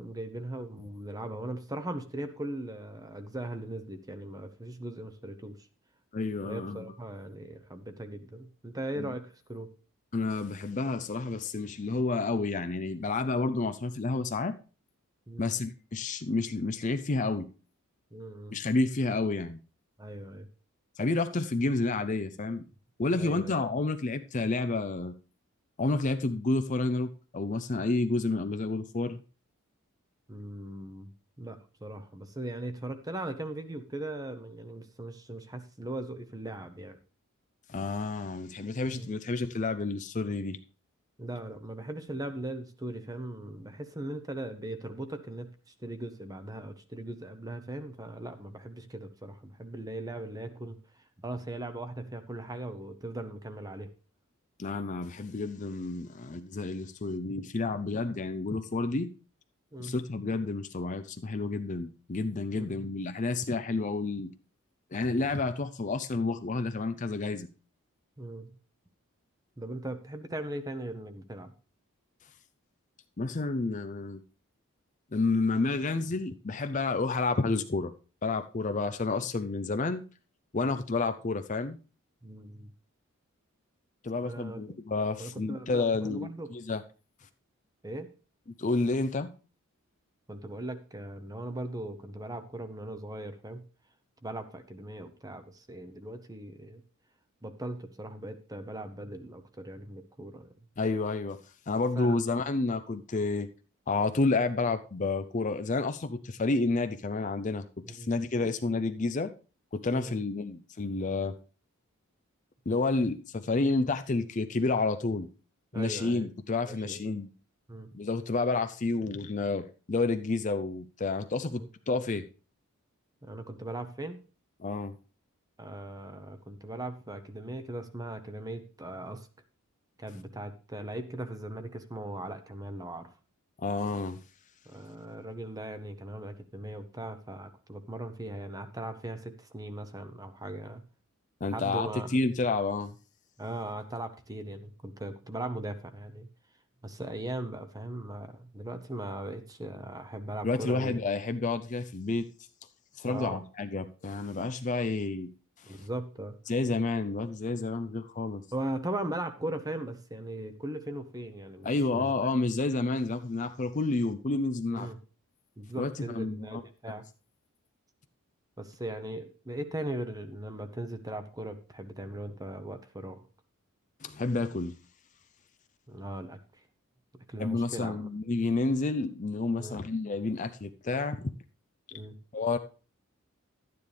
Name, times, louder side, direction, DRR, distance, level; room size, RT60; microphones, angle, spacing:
voice 1, 0.0-5.7 6.4-9.7 15.3-15.4 18.1-18.5 20.0-20.5 23.2-23.5 30.3-31.1 31.4-37.0 38.9-39.1 41.2-45.5 45.8-53.9 59.7-59.9 62.5-62.9 68.2-68.5 69.6-71.5 80.6-80.7 82.2-82.7 84.2-84.6 85.2-86.5 87.8-88.1 90.3-93.6 94.2-96.8 97.4-100.5 101.9-102.2 107.8-108.1 108.4-108.5 109.9-110.2 115.7-116.3 116.7-117.1 117.7-117.9 121.5-121.7 123.2-124.2 125.6-129.3 130.0-133.1 134.7-140.8 141.5-142.2 143.4-146.3 146.8-151.0 153.1-153.4 154.8-154.9 155.7-156.3 158.5-162.3 164.7-165.0 165.6-167.0 168.6-173.3 175.9-176.6 177.3-178.1 179.6-179.8 181.9-182.1, right 1 dB, 15° right, 9 dB, 0.8 m, -39 dB
voice 2, 6.1-6.9 9.0-9.1 10.1-14.5 15.4-17.5 18.5-19.6 21.0-22.6 23.0-25.1 25.8-29.2 37.7-40.6 54.6-59.1 59.8-64.3 64.9-67.5 73.2-74.2 75.1-77.9 78.2-80.0 80.5-81.8 84.0-86.8 88.6-89.3 100.8-101.4 101.7-103.5 103.9-109.3 109.7-111.4 112.7-115.3 115.7-117.3 117.9-122.2 124.6-124.9 133.6-134.2 141.4-142.9 150.4-152.3 153.0-155.3 155.6-155.8 156.5-158.4 161.6-164.9 165.8-166.6 174.0-174.8 177.4-181.3 182.3-182.6, left 3 dB, 35° left, 9 dB, 0.5 m, -30 dB
12.0 x 9.5 x 3.4 m, 0.35 s
head